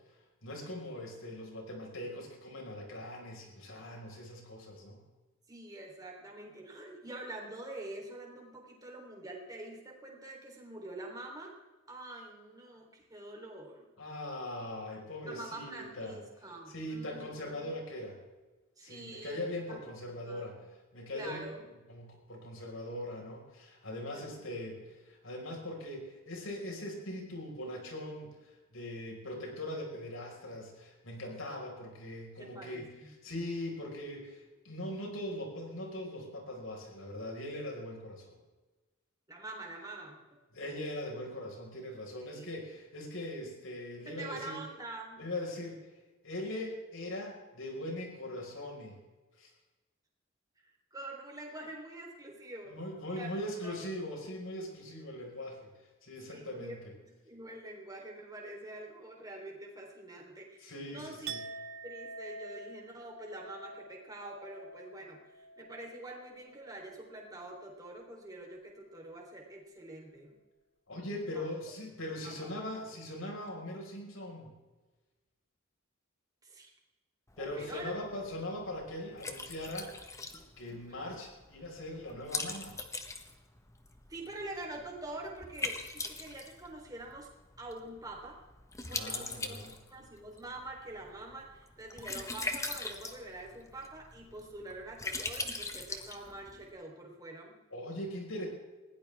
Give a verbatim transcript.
No es como este, los guatemaltecos que comen alacranes y gusanos y esas cosas, ¿no? Sí, exactamente. Y hablando de eso, hablando un poquito de lo mundial, ¿te diste cuenta de que se murió la mamá? Ay, no, qué dolor. Ay, La mamá pobrecita. Francisca. Sí, tan Ujú. conservadora que era. Sí, me caía Sí, bien por conservadora. Me caía claro. bien como por conservadora, ¿no? Además, este, además porque ese, ese espíritu bonachón de protectora de pederastras me encantaba porque ¿Te como parece? que, sí, porque no, no todos los, no todos los papas lo hacen, la verdad, y él era de buen corazón. La mamá, la mamá. Ella era de buen corazón, tienes razón. Es que, es que, este, le Se iba te a va la decir, le iba a onda. decir, él era de buen corazón. Con un lenguaje muy exclusivo. Muy, muy, Me muy acordó. exclusivo, sí, muy exclusivo el lenguaje. Sí, Sí, muy exactamente. exclusivo el lenguaje, me parece algo realmente fascinante. Sí, sí, No, sí, sí. triste, yo dije, no, pues la mamá, qué pecado, pero pues bueno, me parece igual muy bien que lo haya suplantado Totoro, considero yo que Totoro va a ser excelente. Oye, pero Tampoco, sí, pero si tampoco. sonaba, si sonaba Homero Simpson. Sí, Pero Homero sonaba, pa- sonaba para que él anunciara que Marge iba a ser la nueva mamá. sí, pero le ganó Totoro porque, porque quería que conociéramos a un papa, porque pues Ah, nosotros ya. conocimos Mama, que la Mama, entonces dijeron, vamos a ponerle por primera vez un papa y postularon a Totoro y pues qué pecado Marche quedó por fuera. Oye, qué interesante.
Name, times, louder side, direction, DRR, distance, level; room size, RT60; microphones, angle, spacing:
voice 1, 0.4-5.0 14.0-16.2 16.7-18.2 18.8-20.6 20.9-32.9 33.2-38.4 40.5-44.6 45.2-45.8 46.2-49.0 49.4-49.5 52.7-55.7 56.0-56.9 60.6-61.4 70.9-74.5 77.4-79.9 80.6-82.8 88.9-89.7 97.7-98.5, left 1 dB, 75° left, 1 dB, 5.2 m, -41 dB
voice 2, 5.5-11.5 11.9-13.8 15.3-17.7 18.8-20.5 21.1-21.6 24.1-24.4 32.4-33.1 39.3-40.2 42.3-42.5 44.1-45.2 50.9-52.8 53.1-53.3 53.6-53.7 56.3-61.3 61.8-70.4 71.3-71.5 72.2-72.5 76.4-76.7 77.4-77.9 80.6-81.1 84.1-87.3 87.6-88.4 88.9-89.6 89.9-97.6, right 2 dB, 20° right, -1 dB, 3.7 m, -46 dB
Chink clink, 61.3-67.2 67.5-67.9, right 4 dB, 65° right, 0.8 m, -47 dB
Liquid, 77.3-96.7, left 3 dB, 15° left, 1.4 m, -42 dB
21.0 x 16.5 x 3.6 m, 1.2 s
head